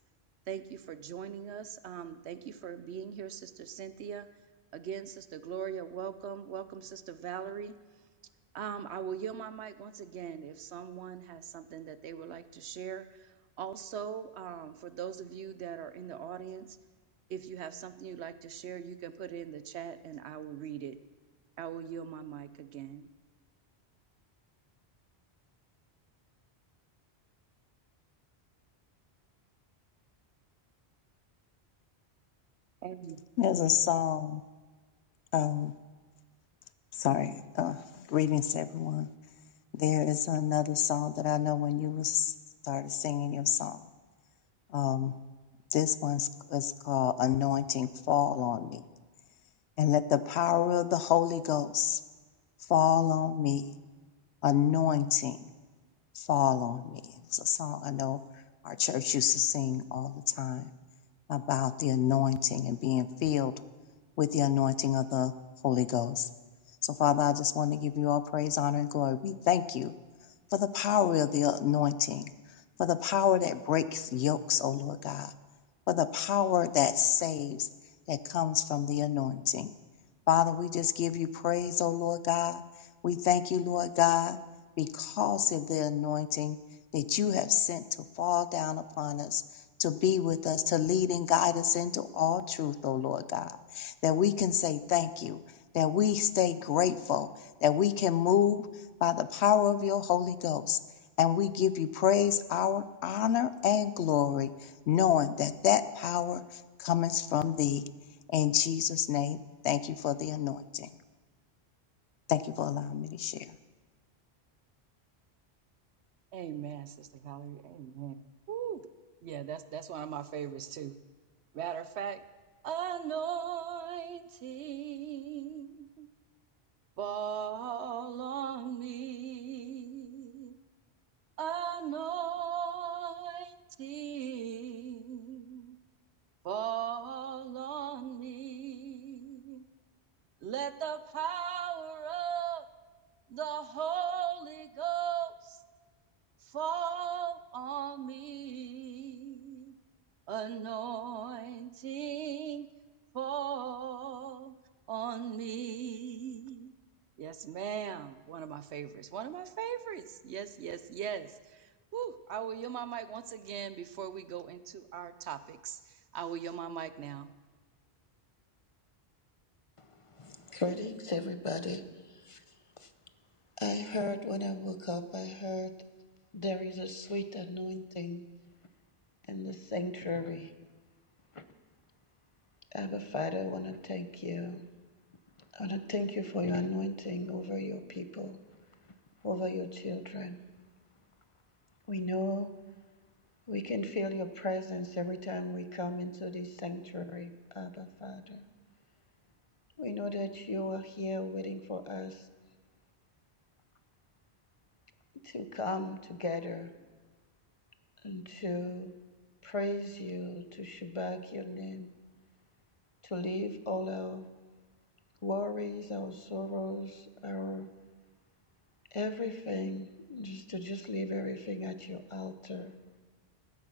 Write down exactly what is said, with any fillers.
Thank you for joining us. Um, thank you for being here, Sister Cynthia. Again, Sister Gloria, welcome. Welcome, Sister Valerie. Um, I will yield my mic once again if someone has something that they would like to share. Also, um, for those of you that are in the audience, if you have something you'd like to share, you can put it in the chat and I will read it. I will yield my mic again. There's a song. Um, sorry. Uh, greetings to everyone. There is another song that I know when you was started singing your song. Um, this one is called Anointing Fall on Me. And let the power of the Holy Ghost fall on me. Anointing fall on me. It's a song I know our church used to sing all the time about the anointing and being filled with the anointing of the Holy Ghost. So, Father, I just want to give you all praise, honor, and glory. We thank you for the power of the anointing, for the power that breaks yokes, oh Lord God, for the power that saves, that comes from the anointing. Father, we just give you praise, oh Lord God. We thank you, Lord God, because of the anointing that you have sent to fall down upon us, to be with us, to lead and guide us into all truth, oh Lord God, that we can say thank you, that we stay grateful, that we can move by the power of your Holy Ghost. And we give you praise, our honor, and glory, knowing that that power cometh from thee. In Jesus' name, thank you for the anointing. Thank you for allowing me to share. Amen, Sister Valerie. Amen. Woo. Yeah, that's that's one of my favorites too. Matter of fact, anointing fall on me. Anointing fall on me. Let the power of the Holy Ghost fall on me. Anointing fall on me. Yes, ma'am. One of my favorites. One of my favorites. Yes, yes, yes. Whew. I will yield my mic once again before we go into our topics. I will yield my mic now. Greetings, everybody. I heard when I woke up, I heard there is a sweet anointing in the sanctuary. Abba Father, I want to thank you. I want to thank you for your anointing over your people, over your children. We know we can feel your presence every time we come into this sanctuary, Abba Father. We know that you are here waiting for us to come together and to praise you, to shabak your name, to leave all our worries, our sorrows, our everything, just to just leave everything at your altar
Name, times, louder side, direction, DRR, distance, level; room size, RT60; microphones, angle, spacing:
voice 1, 0.5-4.3 4.7-7.8 8.5-16.8 17.3-21.0 21.6-23.1 32.8-33.2 116.3-118.8 119.2-121.0 121.5-122.2 122.6-126.1 127.0-130.6 131.4-135.8 136.4-139.6 140.4-142.7 143.3-145.6 146.4-149.7 150.3-152.7 153.1-154.6 154.9-156.7 157.2-167.3, right 9 dB, 85° right, 13 dB, 0.9 m, -39 dB
voice 2, 33.4-34.4 35.3-35.7 36.9-39.1 39.7-42.3 42.6-43.8 44.7-45.1 45.7-48.8 49.8-52.0 52.7-53.7 54.4-55.4 56.1-57.0 57.3-58.2 58.6-60.7 61.3-63.5 64.2-65.3 65.6-66.3 66.8-69.9 70.5-72.3 72.8-75.3 75.9-77.7 78.1-79.7 80.3-82.6 83.0-84.4 84.8-86.6 86.9-87.8 88.2-89.4 89.8-95.4 95.7-97.3 97.6-98.7 99.0-100.8 101.2-107.8 108.3-109.4 109.6-110.9 112.3-113.6, left 10 dB, 85° left, 15 dB, 0.9 m, -28 dB
voice 3, 169.8-171.8 172.1-172.4 172.8-172.9 173.6-175.7 176.3-178.2 179.3-180.5 181.3-181.4 182.7-184.6 185.5-188.4 189.2-190.4 191.9-192.5 193.5-198.4 199.8-202.3 205.2-206.7 208.0-208.9 209.4-211.9 213.0-214.3 215.2-217.7 218.9-222.7, left 2 dB, 35° left, 10 dB, 0.7 m, -36 dB
15.0 x 9.6 x 6.1 m, 1.4 s
omnidirectional pair, 1.1 m